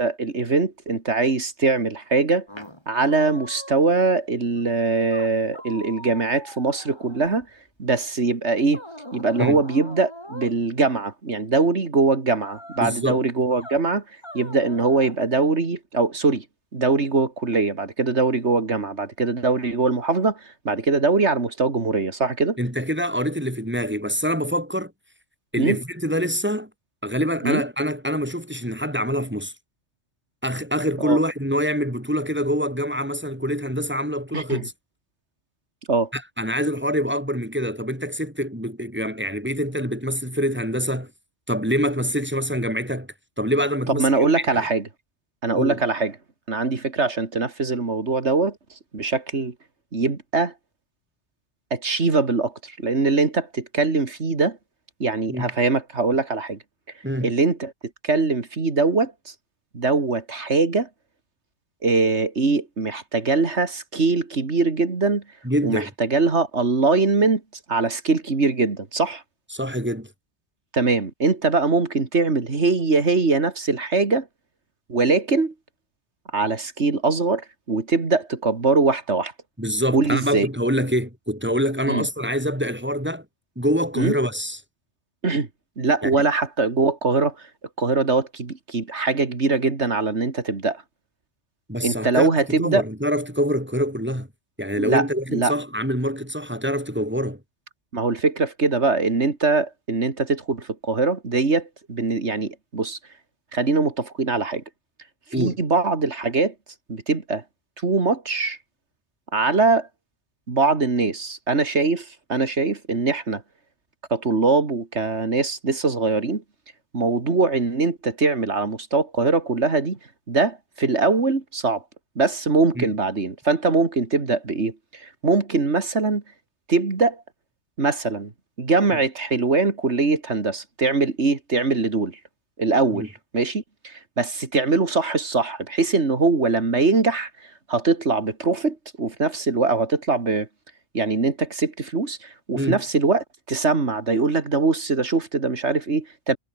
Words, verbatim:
الevent أنت عايز تعمل حاجة إمم. على مستوى ال ال الجامعات في مصر كلّها، بس يبقى إيه، يبقى اللي هو إمم. بيبدأ بالجامعة، يعني دوري جوّه الجامعة، بعد بالضبط. دوري جوّه الجامعة يبدأ إن هو يبقى دوري أو sorry دوري جوّه الكلية، بعد كده دوري جوّه الجامعة، بعد كده دوري جوّه المحافظة، بعد كده دوري على مستوى الجمهورية، صح كده؟ أنت كده قريت اللي في دماغي، بس أنا بافكّر إمم. الevent ده لسه غالبًا إمم. أنا أنا أنا ما شُفتش إن حد عملها في مصر. آخ آخر كل آه. واحد إن هو يعمل بطولة كده جوّه الجامعة مثلًا كلية هندسة عاملة بطولة خلصت. آه. لأ، أنا عايز الحوار يبقى أكبر من كده، طَب أنت كسبت ب جم يعني بقيت أنت اللي بتمثّل فرقة هندسة، طَب ليه ما تمثّلش مثلًا جامعتك، طَب ليه بعد ما طَب ما تمثّل أنا أقول لك على جامعتك حاجة، أنا أقول لك قُل. على حاجة، أنا عندي فكرة عشان تنفّذ الموضوع دوّة بشكل يبقى achievable أكتر، لإن اللي أنت بتتكلّم فيه ده يعني إمم. هافهّمك هاقول لك على حاجة، إمم. اللي أنت بتتكلّم فيه دوّة، دوّة حاجة آآ إيه، محتاجة لها scale كبير جدًا جدًا. ومحتاجة لها alignment على scale كبير جدًا، صح؟ صح جدًا. تمام، أنت بقى ممكن تعمل هي، هي نفس الحاجة ولكن على scale أصغر وتبدأ تكبّره واحدة، واحدة. قُل بالضبط، لي أنا بقى إزاي؟ كنت هاقول لك إيه، كنت هاقول لك أنا إمم. أصلًا عايز أبدأ الحوار ده جوّه إمم. القاهرة بس. لأ، يعني ولا حتى جوّه القاهرة، القاهرة دوّة كب كب حاجة كبيرة جدًا على إن أنت تبدأها. بس أنت لو هتعرف هتبدأ تcover هتعرف تcover القاهرة كلّها، يعني لو أنت لأ، داخل لأ. صح، عامل market صح، هتعرف تكفّرها. ما هو الفكرة في كده بقى، إن أنت إن أنت تدخل في القاهرة ديّة بالن يعني بُص، خلّينا متفقين على حاجة، في قُل. بعض الحاجات بتبقى too much على بعض الناس، أنا شايف أنا شايف إن إحنا كطلاب وكناس لسه صغيّرين، موضوع إن أنت تعمل على مستوى القاهرة كلّها دي، ده في الأول صعب، بس ممكن إمم. بعدين، فأنت ممكن تبدأ بإيه، ممكن مثلًا تبدأ مثلًا إمم. جامعة حلوان كلية هندسة، تعمل إيه، تعمل لدول الأول إمم. ماشي، بس تعمله صح الصح، بحيث إن هو لمّا ينجح هتطلع بprofit وفي نفس الوق أو هتطلع ب يعني إن أنت كسبت فلوس، وفي إمم. نفس الوقت تسمّع، ده يقول لك ده بُص، ده شُفت، ده مش عارف إيه، طَب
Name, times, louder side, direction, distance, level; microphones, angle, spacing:
voice 1, 0.0-2.5 2.9-7.5 7.8-8.8 9.1-14.0 14.3-16.4 16.7-22.6 25.6-25.8 27.4-27.6 31.0-31.2 34.3-34.6 35.9-36.1 43.9-44.9 45.4-46.1 46.5-48.6 48.9-49.5 49.9-50.5 51.7-54.6 55.0-56.6 57.2-57.7 58.0-59.3 59.7-60.9 61.8-65.2 65.6-67.4 67.7-69.2 70.7-74.3 74.9-75.5 76.3-79.3 79.9-80.5 81.9-82.1 84.0-84.1 85.2-85.5 85.8-87.4 87.8-90.8 91.8-92.8 94.8-95.0 95.3-95.5 97.9-103.0 103.5-104.6 105.4-106.5 106.9-107.4 107.8-108.6 109.3-109.9 110.5-113.4 114.1-116.4 116.9-120.0 120.3-121.8 122.2-126.2 126.7-127.2 127.8-128.3 128.6-132.2 132.6-140.5 140.9-146.4, right 3 dB, 80° right, 2.8 m, -22 dB
sound 1, 2.5-4.0 4.6-4.7 5.1-7.5 8.7-10.6 12.4-12.9 13.5-13.8 14.2-15.2, left 1 dB, 25° left, 7.6 m, -41 dB
voice 2, 12.8-13.2 22.6-24.9 25.5-26.7 27.0-29.5 30.4-34.7 36.1-41.1 41.5-43.1 43.4-44.1 44.3-44.7 45.6-45.8 55.3-55.5 57.0-57.3 65.4-65.9 69.5-70.1 79.6-83.2 83.6-84.6 86.0-86.1 91.7-94.3 94.6-97.4 105.3-105.6 122.8-122.9 132.9-133.1 142.5-142.8, equal, 10° right, 6.0 m, -25 dB
omnidirectional pair, 1.1 m